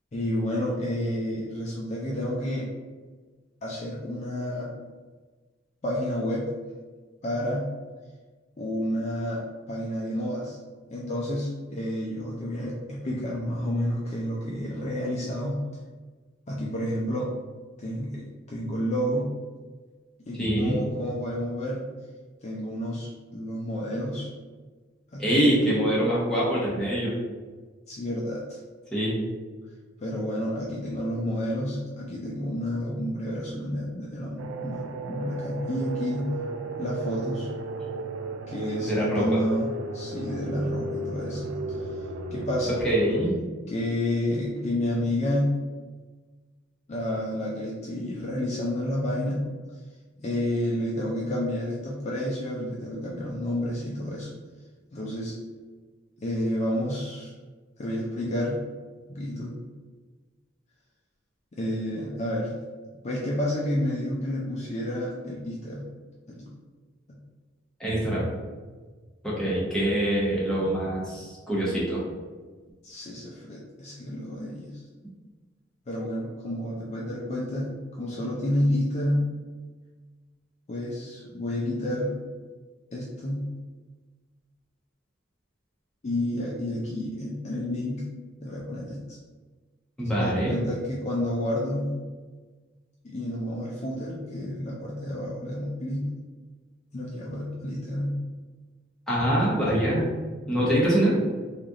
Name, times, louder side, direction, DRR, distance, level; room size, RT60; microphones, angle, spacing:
voice 1, 0.1-2.7 3.6-4.7 5.8-6.5 7.2-7.7 8.6-10.6 10.9-15.7 16.5-17.3 17.8-18.2 18.5-19.3 20.3-21.8 22.4-24.3 25.1-25.5 27.9-28.6 30.0-36.3 36.8-37.5 38.5-41.6 42.3-42.8 43.7-45.5 46.9-49.4 50.2-54.3 54.9-55.4 56.2-57.3 57.8-58.6 59.1-59.5 61.6-62.5 63.0-65.8 66.3-66.5 72.8-74.8 75.9-77.7 78.0-79.3 80.7-82.1 82.9-83.5 86.0-88.1 88.4-89.2 90.2-91.9 93.0-96.1 96.9-98.2, left 1 dB, 35° left, -4 dB, 0.4 m, -30 dB
voice 2, 20.4-20.8 25.2-27.1 28.9-29.1 38.8-39.2 42.8-43.3 67.8-68.3 69.2-72.0 90.0-90.6 99.1-100.1 100.5-101.1, right 1 dB, 5° left, -8 dB, 1.0 m, -24 dB
sound 1, 34.4-43.3, right 3 dB, 70° right, 0.3 m, -34 dB
3.2 x 2.4 x 3.8 m, 1.4 s
head